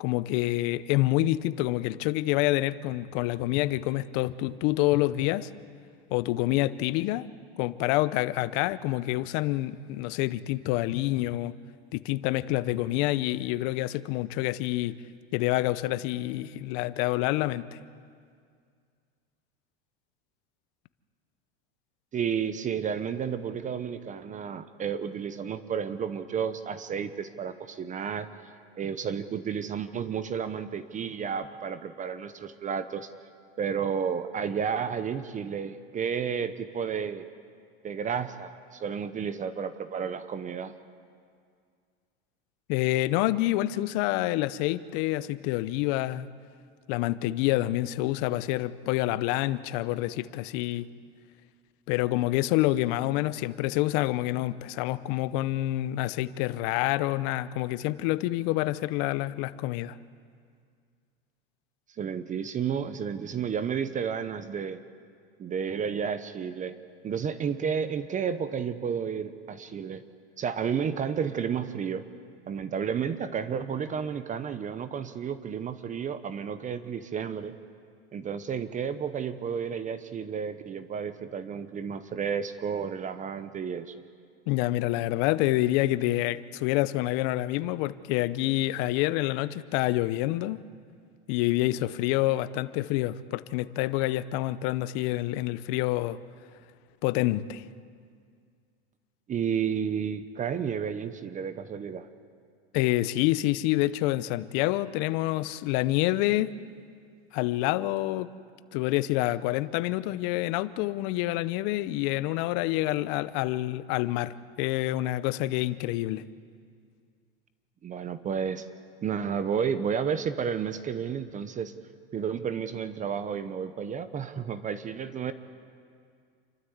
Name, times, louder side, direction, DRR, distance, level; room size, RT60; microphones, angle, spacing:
voice 1, 0.0-5.5 6.1-7.3 7.6-11.5 11.9-14.9 15.3-17.8 42.7-46.3 46.9-50.9 51.9-60.0 84.5-90.6 91.3-96.2 97.0-97.6 102.7-106.5 107.3-108.3 108.7-116.2, left 16 dB, 60° left, 16 dB, 0.8 m, -27 dB
voice 2, 22.1-28.3 28.8-33.1 33.6-37.3 37.8-40.7 62.0-64.8 65.4-66.8 67.0-70.0 70.4-72.0 72.5-77.5 78.1-84.0 99.3-102.1 117.8-118.7 119.0-121.7 122.1-125.3, right 7 dB, 25° right, 12 dB, 0.8 m, -31 dB
28.5 x 13.0 x 8.0 m, 2.2 s
supercardioid pair, 120°, 29 cm